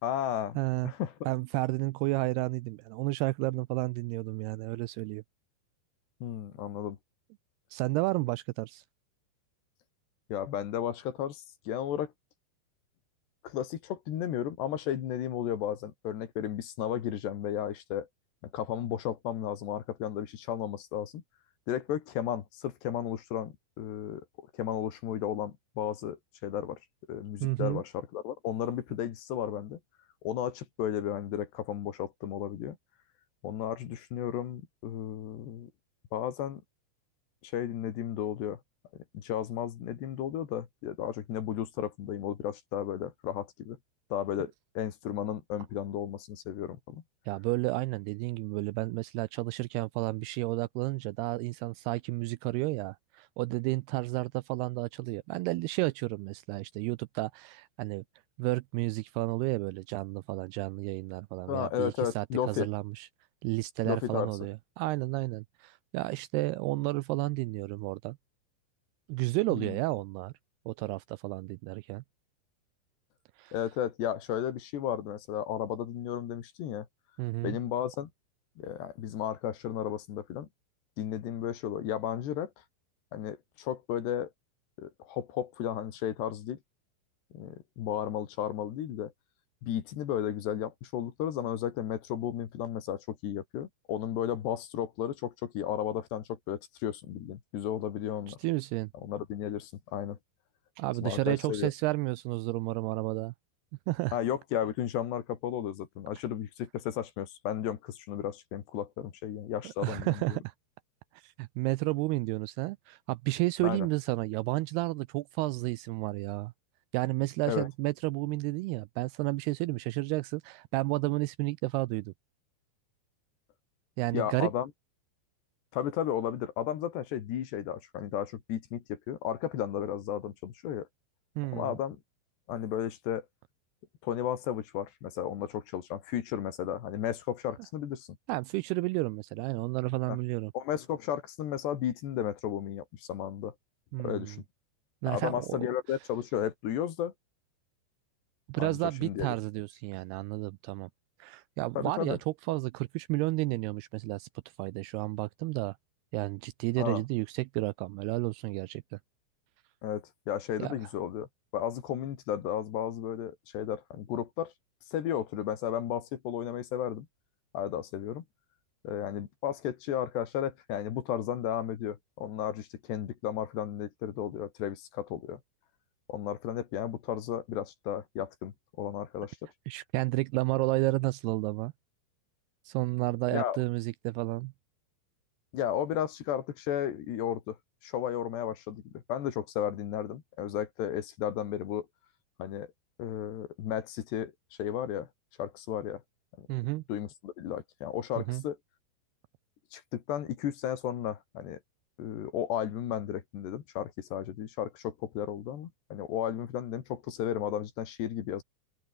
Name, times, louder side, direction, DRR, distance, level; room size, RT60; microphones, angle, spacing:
voice 1, 0.0-0.6 0.8-1.1 6.2-7.0 10.3-12.1 13.4-18.1 18.5-21.2 21.7-26.8 27.1-29.8 30.2-32.8 33.4-35.7 36.1-36.6 37.4-38.6 39.1-43.8 44.1-47.0 61.5-62.7 63.9-64.3 69.5-69.8 73.5-76.9 77.4-78.1 78.6-80.5 81.0-82.5 83.1-84.3 84.8-86.6 87.3-89.1 89.6-98.4 99.0-100.2 101.0-101.7 104.1-110.4 113.6-113.9 117.5-117.7 124.1-124.7 125.7-130.9 131.5-132.0 132.5-133.3 134.0-138.1 140.1-140.2 140.5-143.5 144.0-144.4 145.1-147.1 148.6-149.3 151.8-152.2 156.8-157.0 159.8-161.3 161.5-164.5 164.9-167.1 167.5-168.2 168.8-175.4 176.1-179.4 183.3-183.6 185.5-187.6 187.8-191.9 192.4-192.7 193.0-194.3 194.6-195.1 195.4-196.0 196.4-196.5 196.9-198.6 199.7-201.6 202.0-208.4, left 10 dB, 75° left, 4.3 m, -34 dB
voice 2, 0.6-0.9 1.3-5.2 7.7-8.8 27.4-27.8 47.3-58.0 58.4-63.1 63.4-68.2 69.1-70.3 70.7-72.0 73.4-73.5 77.2-77.6 98.3-98.9 100.8-103.3 103.9-104.2 109.6-110.5 111.1-116.5 116.9-122.1 124.0-124.5 131.4-131.8 138.3-140.5 143.9-144.4 145.0-145.6 148.5-150.9 151.2-154.3 154.6-155.8 156.1-159.0 160.6-160.7 179.7-181.7 182.7-184.5 196.5-196.8 198.2-198.4, right 21 dB, 85° right, 2.3 m, -31 dB
open air
omnidirectional pair, 5.0 m